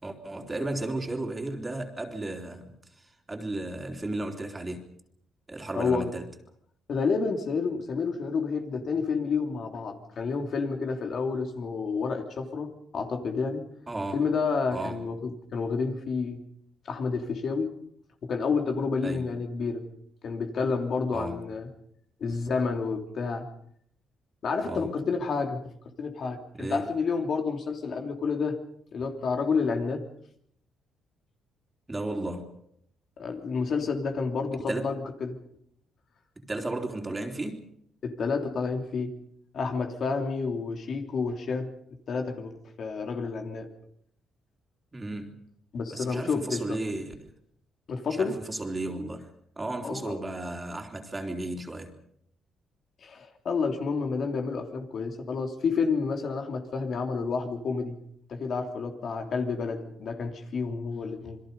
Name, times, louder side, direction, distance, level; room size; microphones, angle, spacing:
voice 1, 0.0-4.9 5.5-6.3 13.9-14.2 14.7-15.1 19.0-19.2 21.1-21.4 24.6-24.9 26.5-26.9 31.9-32.5 34.6-34.9 36.4-37.6 44.9-45.4 45.9-47.3 48.1-49.3 49.6-51.9, right 2 dB, 20° right, 3.7 m, -34 dB
voice 2, 5.7-6.1 6.9-13.6 14.1-16.4 16.8-17.7 18.2-19.8 20.2-21.7 22.2-23.5 24.4-25.6 26.0-28.6 28.9-30.0 33.2-35.4 38.0-39.1 39.5-41.7 42.1-43.7 45.7-46.8 47.9-48.4 49.8-50.2 53.0-58.0 58.3-61.4, left 4 dB, 55° left, 3.1 m, -29 dB
28.0 x 21.5 x 5.4 m
cardioid pair, 90°, 0 cm